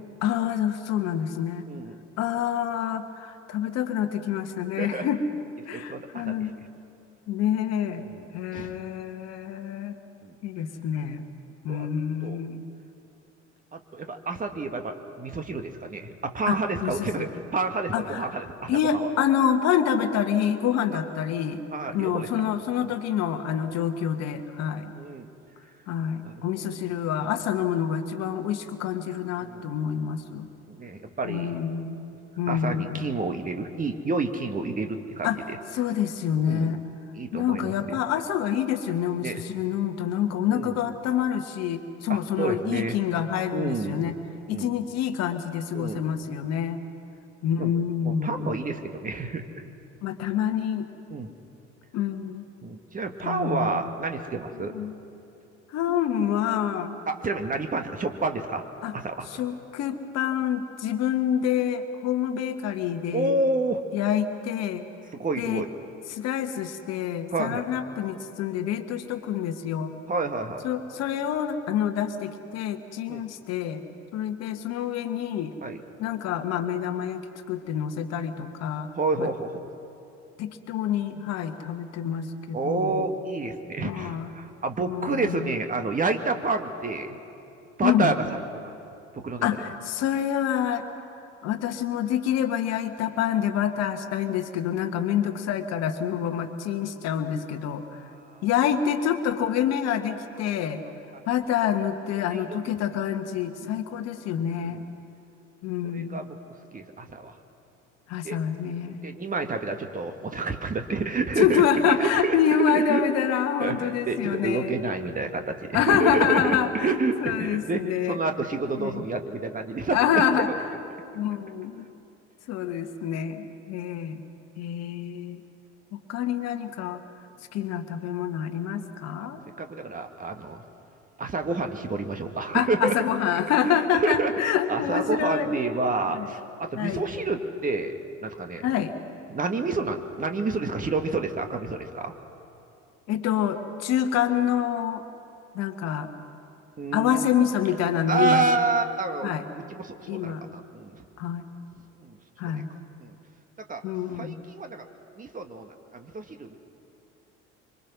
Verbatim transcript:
ああ、そうなんですね。うん。ああ、食べたくなってきましたね。いつか今度あの、ねうん。え、へうん。え、いいですね。うーと、あと、ん。あと、やっぱ朝といえば、やっぱ味噌汁ですかね。あ、パン派あ、ですか？すいません。味噌汁。パン派ですか？ご飯派あ、ですか？朝いえ、ごはんは。あの、パン食べたり、ご飯だったりあ、両方の、ですか？その、そのうん。時の、あの、状況で、はい。うん。はい。なるほど。お味噌汁は朝飲むのが一番美味しく感じるなと思います。ね、やっぱうりん。う朝にん。菌を入れる、いい、良い菌を入れるって感じあ、で、そうですようん、ね。いいとなんかやっ思いますね。ぱ朝がいいですよね。お味噌ね、汁飲むとなんかお腹がうん。温まるし、その、あ、そうそのいいですね。菌が入るんですようん。ね。うん。一日いい感じで過ごせうん。ますよね。うもう、もうパンもいいん。ですけどね。まあ、たまに、うん。うん。うんちなみにパンはあ何つけます？ーパンは、あ、ちなみに何パンですか？食パンですか？朝あ、は。食パン自分でホームベーカリーでおー、焼いて、すごいすごい。で、スライスしてサランラッはいはい。プに包んで冷凍しとくんですよ。はいはいはい。そ、それをあの出してきて、チうん。ンして、それでその上にはい。なんかまあ目玉焼き作って乗せたりとか、はいはいまあ、はいはい。適当に、はい、食べてますけど、おー、いいですね。はい、あ、僕でうん、すね、あの、焼いたパンってバターがうん。先なんですよ。僕の中では。あ、それは、私もできれば焼いたパンでバターしたいんですけど、なんかめんどくさいからそのままチンしちゃうんですけど、焼いてちょっと焦げ目ができて、バター塗ってあの溶けた感じ、最高ですよね。うん。うそれが僕ん。好きです、朝は。朝はで、で、ね。にまい食べたらちょっとお腹いっぱいになって ちょっと、にまい食べたら本当でで、ちょっすよと動けね。ないみたいな形で あはははそうですで、そのね。後仕事どうするやっとみたいな感じでさせてもらっちゃいますけどね。ああ、うん、そうですね。ええ、ええ、他に何か好きな食べ物ありますか？せっかくだから、あの、朝ごはんに絞りましょうか。あ、朝ごはん。面朝ごはんで白い。言えば、あと味はい。噌汁って、なんですかね、はい。何味噌なん、何味噌ですか？白味噌ですか？赤味噌ですか？えっと、中間の、なんか、うー合わせ味ん。噌みたいなの今、あー、あの、はい。うちもそ、そうなのかな。今、うん。はい。うん、それか。はい。うん。なんか、う最近ん。はなんか、味噌の、あ、味噌汁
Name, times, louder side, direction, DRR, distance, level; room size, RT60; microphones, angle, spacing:
voice 1, 0.2-1.6 2.2-5.2 5.7-6.5 7.3-8.0 8.3-9.9 10.4-11.2 11.6-12.6 16.5-16.6 16.8-17.3 17.9-18.4 18.7-21.6 21.9-24.9 25.9-30.5 31.2-32.1 32.4-33.1 35.2-35.4 35.7-36.8 37.3-44.1 44.5-46.8 47.4-48.5 50.0-50.9 51.9-52.5 53.2-53.9 54.5-55.0 55.7-56.9 58.8-58.9 59.3-63.3 63.9-64.9 65.4-65.7 66.1-69.9 70.6-73.8 74.1-75.5 76.0-77.2 77.5-78.9 79.2-79.3 80.4-83.0 83.8-84.3 84.8-85.5 87.8-88.1 89.4-90.8 91.4-98.0 98.4-100.8 101.3-104.8 105.6-106.2 108.1-109.0 111.4-114.7 115.7-118.2 118.8-119.0 119.9-120.7 121.1-121.8 122.5-124.2 124.6-125.4 125.9-127.0 127.5-129.4 132.5-135.5 136.1-136.3 136.7-137.0 138.6-138.9 143.1-145.0 145.5-146.1 146.9-148.4 149.2-149.4 150.1-150.5 151.2-151.4 152.4-152.7 153.8-154.4, left 9 dB, 45° left, 8 dB, 1.5 m, -27 dB
voice 2, 1.7-2.0 4.8-5.1 5.7-6.3 8.0-8.7 10.2-10.3 11.7-11.9 12.2-12.4 13.7-19.1 21.7-22.3 22.8-22.9 23.5-23.9 24.9-25.3 26.2-26.4 29.4-29.7 30.7-31.6 32.5-35.6 36.4-36.7 37.1-38.0 39.2-39.4 40.5-40.8 42.1-43.0 43.5-44.0 44.5-44.7 45.7-46.0 47.6-47.7 48.0-49.5 51.1-51.3 52.6-54.7 57.1-58.6 58.9-59.3 63.1-63.8 65.1-65.7 67.3-67.6 70.1-70.6 73.1-73.2 75.6-75.8 78.9-79.6 82.5-87.2 87.8-88.7 89.1-89.5 98.1-98.4 100.4-100.6 102.3-102.6 103.6-103.7 104.6-104.8 105.9-106.4 106.7-107.3 108.2-108.4 108.9-112.4 112.7-113.0 113.6-120.5 129.2-129.3 129.6-130.6 131.2-133.0 133.7-138.7 139.3-142.1 146.8-147.3 148.1-151.0 152.0-152.2 152.4-153.1 153.7-153.8 154.1-154.8 155.2-156.6, right 3 dB, 25° right, 6 dB, 1.7 m, -29 dB
25.0 x 25.0 x 6.2 m, 2.7 s
figure-of-eight pair, 60°, 35 cm